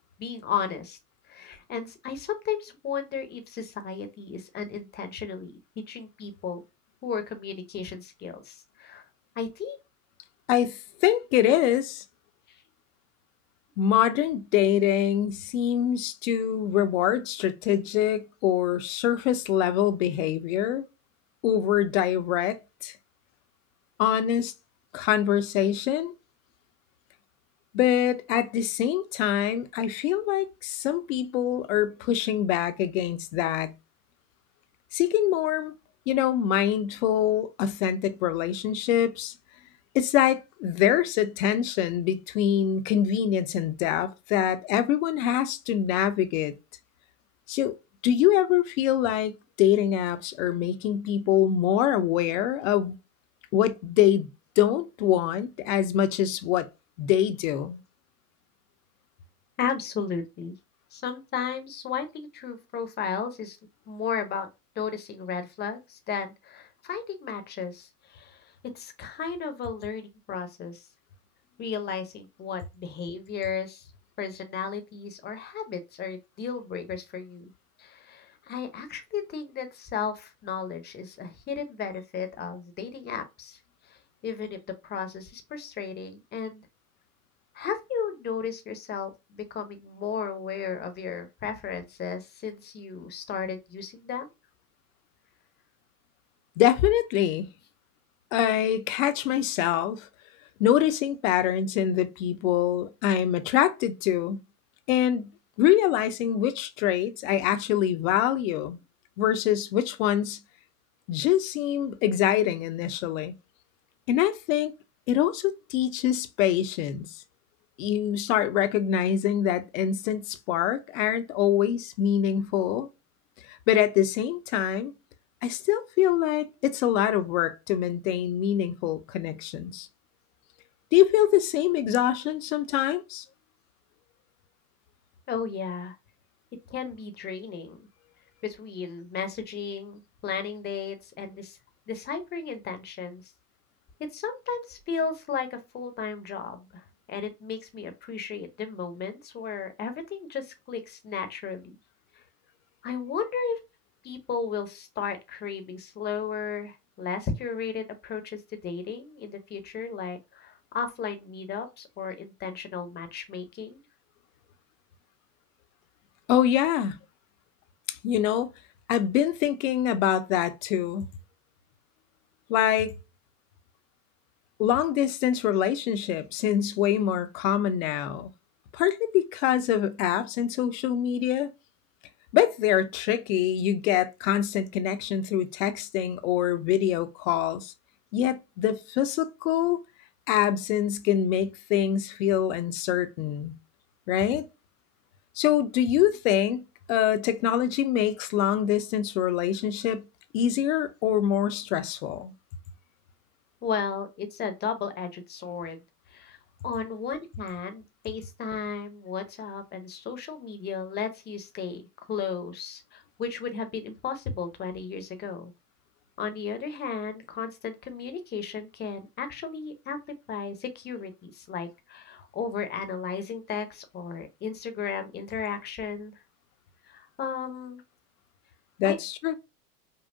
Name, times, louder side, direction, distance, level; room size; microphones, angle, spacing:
voice 1, 0.2-1.0 1.3-5.6 5.9-6.6 7.0-9.0 9.4-9.8 59.6-60.5 60.9-63.6 63.9-64.5 64.8-70.8 71.6-73.8 74.2-77.4 77.8-83.6 83.9-84.0 84.2-86.7 87.5-94.3 135.3-136.0 136.7-137.8 138.4-141.6 141.9-143.2 144.0-151.8 152.8-153.6 154.0-163.8 195.8-196.2 203.6-205.8 206.1-206.4 206.6-211.8 212.1-215.5 216.2-220.0 220.3-226.1 226.9-227.8 228.8-229.0, left 6 dB, 20° left, 0.8 m, -34 dB
voice 2, 10.5-12.0 13.8-20.9 21.4-22.9 24.0-24.5 24.9-26.1 27.7-33.7 34.9-35.7 36.1-39.3 39.9-46.5 47.5-47.8 48.0-52.9 53.5-54.3 54.6-56.7 57.0-57.8 96.6-97.5 98.3-100.1 100.6-104.4 104.9-105.3 105.6-108.8 109.2-110.4 111.1-113.3 114.1-114.7 115.1-117.1 117.8-122.9 123.5-124.9 125.4-129.9 130.9-133.2 166.3-167.0 167.9-168.5 168.9-171.1 172.5-172.9 174.6-178.3 178.7-181.5 182.3-187.7 188.1-189.8 190.3-193.6 194.1-194.5 195.4-196.6 196.9-200.1 200.3-202.3 228.8-229.3, left 11 dB, 55° left, 0.8 m, -24 dB
5.4 x 2.2 x 2.6 m
hypercardioid pair, 120°, 48 cm